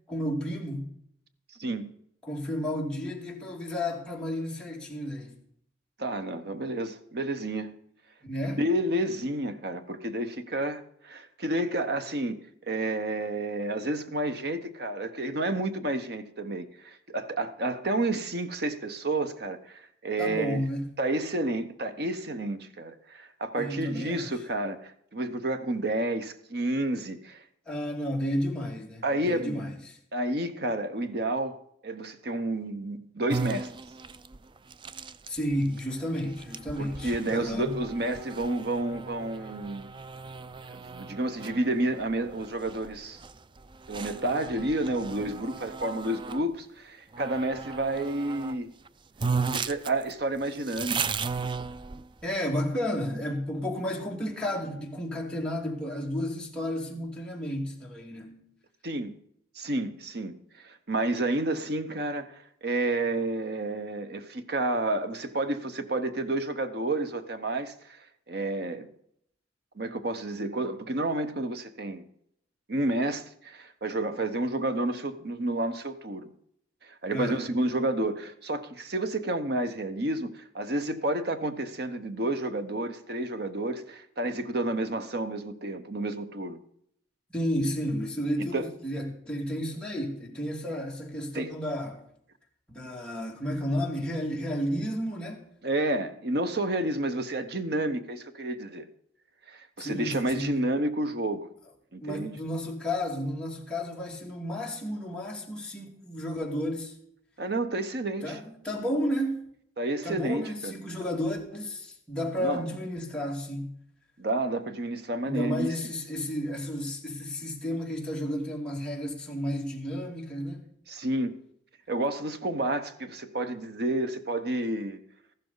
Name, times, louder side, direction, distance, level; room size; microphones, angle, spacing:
voice 1, 0.1-0.9 2.2-5.4 8.2-8.6 20.2-20.9 23.6-24.3 27.7-30.0 35.3-37.8 52.2-58.5 77.1-77.5 87.3-92.0 92.7-95.5 99.8-100.6 102.0-107.0 108.2-109.5 110.0-113.7 115.3-120.7, equal, 5° left, 2.5 m, -32 dB
voice 2, 1.6-1.9 6.0-7.7 8.4-12.4 12.7-20.6 21.0-27.4 29.0-29.6 30.1-31.6 31.8-33.7 36.8-39.9 40.7-43.2 43.9-48.7 49.5-51.1 58.8-59.2 59.6-68.0 68.3-68.9 69.8-72.1 72.7-76.3 76.8-86.6 88.5-88.7 91.3-91.5 95.6-98.9 99.5-101.5 101.9-102.3 107.4-108.4 109.8-110.7 112.4-112.6 114.2-115.7 120.9-121.4 121.9-125.0, right 1 dB, 60° right, 1.1 m, -30 dB
sound 1, 33.3-46.5 47.1-48.6 48.9-49.0 49.2-52.3, right 5 dB, 25° right, 0.4 m, -36 dB
14.5 x 12.5 x 4.0 m
head